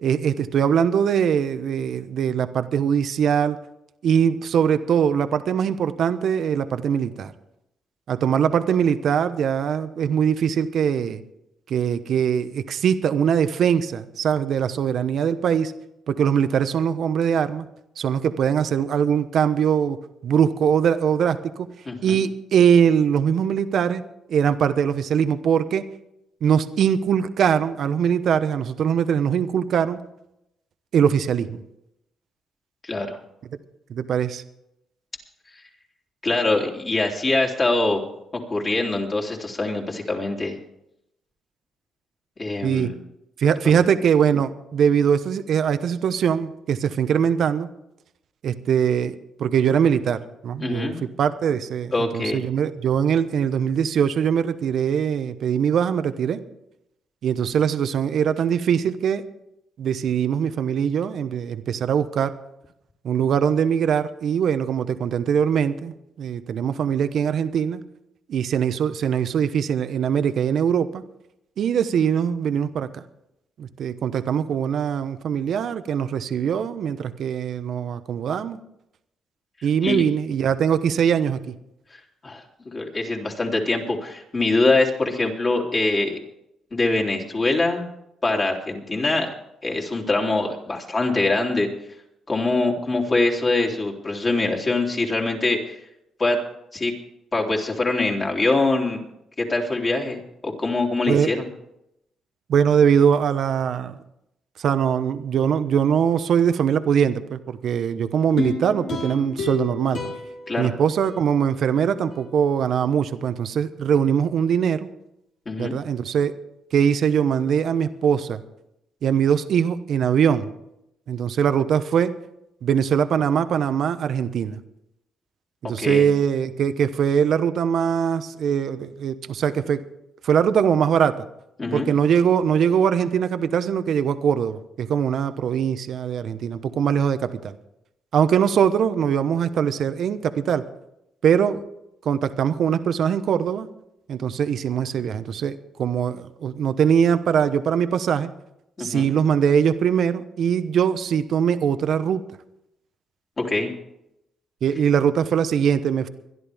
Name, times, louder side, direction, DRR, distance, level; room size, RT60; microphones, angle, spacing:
voice 1, 0.0-3.6 4.0-7.3 8.1-11.2 11.7-15.7 16.1-17.7 18.0-20.0 20.2-21.7 22.0-24.0 24.3-25.8 26.4-30.0 30.9-31.6 33.9-34.4 42.6-42.9 43.4-47.7 48.4-50.9 51.2-56.4 57.2-59.2 59.8-62.3 63.0-67.8 68.3-71.0 71.6-73.0 73.6-78.6 79.6-81.5 101.1-101.3 102.5-104.0 104.6-110.0 110.6-114.9 115.6-116.3 116.7-118.4 119.0-120.5 121.1-122.1 122.6-124.6 125.6-129.8 130.2-131.1 131.7-137.5 138.1-140.6 141.2-141.6 142.0-143.7 144.1-148.3 148.8-152.2 154.6-156.1, right 8 dB, 65° right, 10 dB, 1.0 m, -22 dB
voice 2, 21.9-22.2 32.8-33.2 36.2-38.0 38.5-40.5 42.4-42.9 43.6-43.8 50.6-51.0 51.9-52.4 79.8-80.0 81.9-86.2 86.7-87.8 88.2-89.3 89.6-91.7 92.3-95.8 96.2-96.4 96.7-96.9 97.3-99.0 99.4-101.5 110.5-110.7 115.4-115.7 125.8-126.1 131.6-131.9 148.8-149.1 153.4-153.7, left 2 dB, 30° left, -1 dB, 3.3 m, -23 dB
sound 1, 108.4-111.7 112.1-112.2, left 4 dB, 75° left, 4.2 m, -32 dB
25.0 x 11.0 x 3.6 m, 0.82 s
cardioid pair, 90°, 0 cm